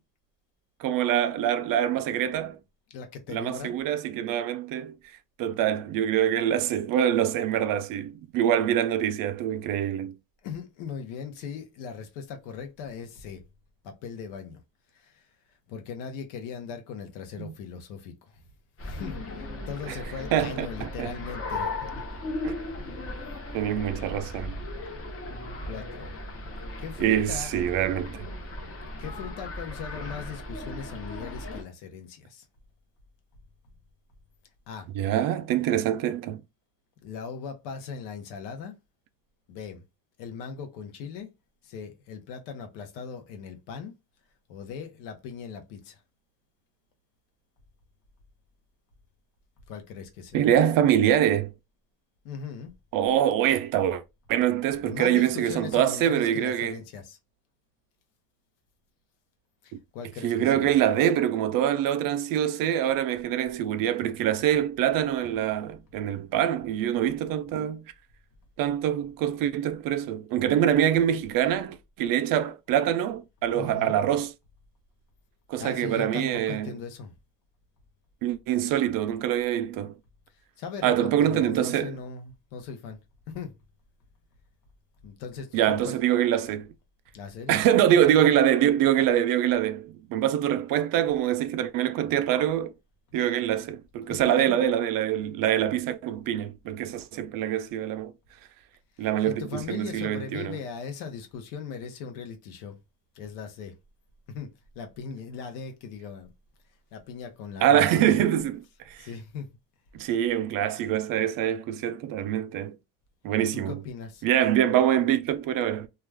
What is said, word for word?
como la, la, la arma secreta, La que te la más libra. segura, así que nuevamente, total, yo creo que es la C. Bueno, lo sé, en verdad, sí. Igual vi las noticias, estuvo increíble. Muy bien, sí, la respuesta correcta es C, papel de baño, porque nadie quería andar con el trasero filosófico. Todo se fue al caño, literalmente. Tenéis mucha razón. Cuatro. ¿Qué Y fruta, sí, realmente. ¿Qué fruta ha causado más discusiones familiares que las herencias? A. Ya, está interesante esto. La uva pasa en la ensalada. B. El mango con chile. C. El plátano aplastado en el pan. O D. La piña en la pizza. ¿Cuál crees que sea? Peleas familiares. Ujú. Oh, hoy está bueno el test, porque ahora Más yo pienso que son discusiones todas C, pero familiares yo que creo las que. herencias. ¿Cuál Es que crees yo que creo que sea? es la D, pero como todas las otras han sido C, ahora me genera inseguridad. Pero es que la C es el plátano en la, en el pan, y yo no he visto tanta, tantos conflictos por eso. Aunque tengo una amiga que es mexicana que le echa plátano a los, Ujú. al arroz, cosa Ah, que sí, para yo mí tampoco es entiendo eso. insólito, nunca lo había visto. Sabe Ah, rico, tampoco lo entendí, pero no sé, entonces, no, no soy fan. Entonces tu ya, entonces respuesta, digo que es la C. la C, la C. No, digo, digo que es la D, digo, digo que es la D, digo que es la D. En base a tu respuesta, como decís que también lo encontré raro, digo que es la C. Porque, o sea, la D, la D, la D, la D, la de la pizza con piña, porque esa siempre es la que ha sido la, la mayor Si tu discusión del familia siglo veintiuno. sobrevive a esa discusión, merece un reality show. Es la C. La piña, la D, que diga, la piña con la Ah, la- pizza. Sí. sí, un clásico esa, esa discusión totalmente. ¿Y tú qué Buenísimo. opinas? Bien, bien, vamos invictos por ahora.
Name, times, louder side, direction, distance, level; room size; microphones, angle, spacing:
voice 1, 0.8-2.6 3.3-5.0 5.4-10.1 17.4-17.5 20.3-21.2 22.4-22.5 23.5-24.6 27.0-28.3 35.0-36.4 50.3-51.5 52.9-54.0 54.3-56.7 60.2-67.8 68.6-74.3 75.5-76.7 78.2-80.0 80.8-81.9 85.5-86.7 87.5-92.7 93.1-98.1 99.0-100.6 107.6-109.1 109.9-112.8 113.2-113.8 114.2-115.9, right 10 dB, 55° right, 0.5 m, -25 dB
voice 2, 2.9-3.7 10.4-13.4 13.8-14.6 14.9-15.2 15.7-18.4 18.8-21.7 24.5-24.7 25.6-26.1 26.8-27.5 29.0-32.5 34.7-34.9 37.0-38.7 39.5-39.8 40.2-41.3 41.6-44.0 44.5-46.0 49.7-50.5 52.2-52.7 54.8-57.2 59.6-60.7 73.5-74.0 75.6-77.1 80.6-83.0 83.3-83.5 85.0-86.0 87.1-87.6 94.1-94.6 99.0-102.8 103.1-103.7 104.3-104.5 104.7-106.3 106.9-108.2 109.0-109.5 113.4-114.2, left 6 dB, 90° left, 0.9 m, -39 dB
sound 1, 18.8-31.6, left 1 dB, 35° left, 0.7 m, -37 dB
2.4 x 2.3 x 3.2 m
cardioid pair, 125°, 41 cm